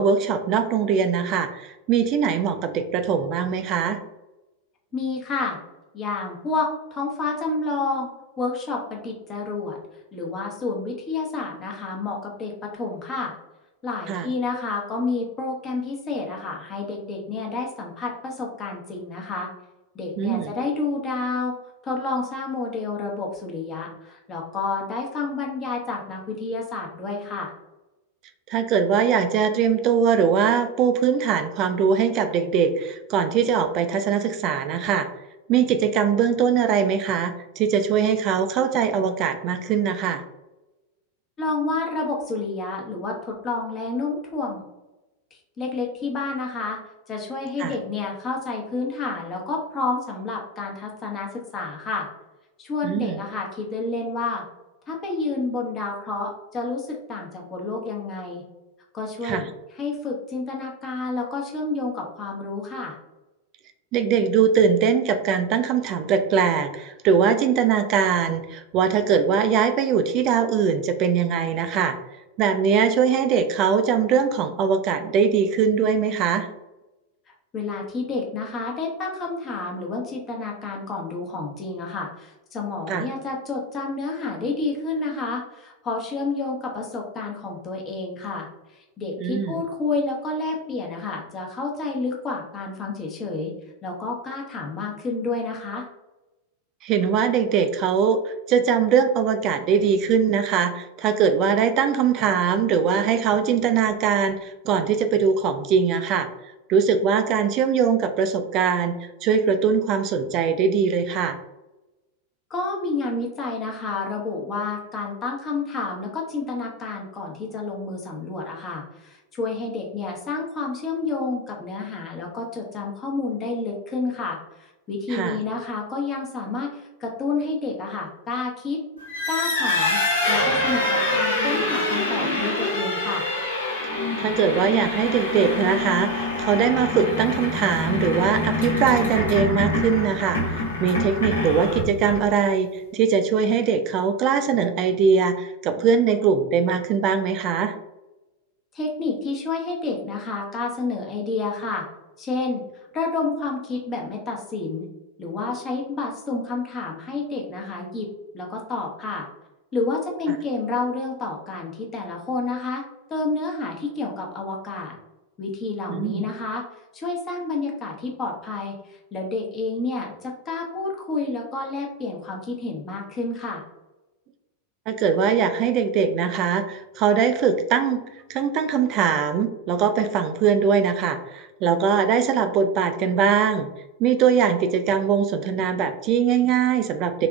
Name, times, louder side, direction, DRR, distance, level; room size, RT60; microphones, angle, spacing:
voice 1, 0.0-4.0 14.1-14.3 20.2-20.5 28.5-35.1 35.5-40.2 47.6-47.7 52.8-53.2 59.2-59.4 63.9-72.0 72.4-76.5 82.9-83.1 89.2-89.6 96.8-106.3 106.7-111.4 125.1-125.4 133.9-147.7 165.9-166.3 174.9-178.0 178.3-183.7 184.0-187.3, right 7 dB, 40° right, 9 dB, 0.3 m, -21 dB
voice 2, 4.9-5.6 5.9-8.1 8.4-9.8 10.1-13.3 13.8-19.5 19.9-21.5 21.8-27.5 41.4-44.6 45.6-46.8 47.1-52.1 52.6-54.4 54.9-58.4 58.9-59.5 59.8-63.0 77.5-88.5 89.0-93.5 93.8-95.9 112.5-128.8 129.2-130.0 130.3-133.3 148.7-151.8 152.2-154.9 155.2-158.1 158.3-159.3 159.7-162.8 163.1-164.9 165.4-166.6 166.9-173.6, left 3 dB, 25° left, -1 dB, 1.0 m, -29 dB
sound 1, 129.0-142.4, left 2 dB, 75° left, 1.0 m, -25 dB
3.7 x 3.4 x 2.3 m, 1.0 s
figure-of-eight pair, 90°, 0 cm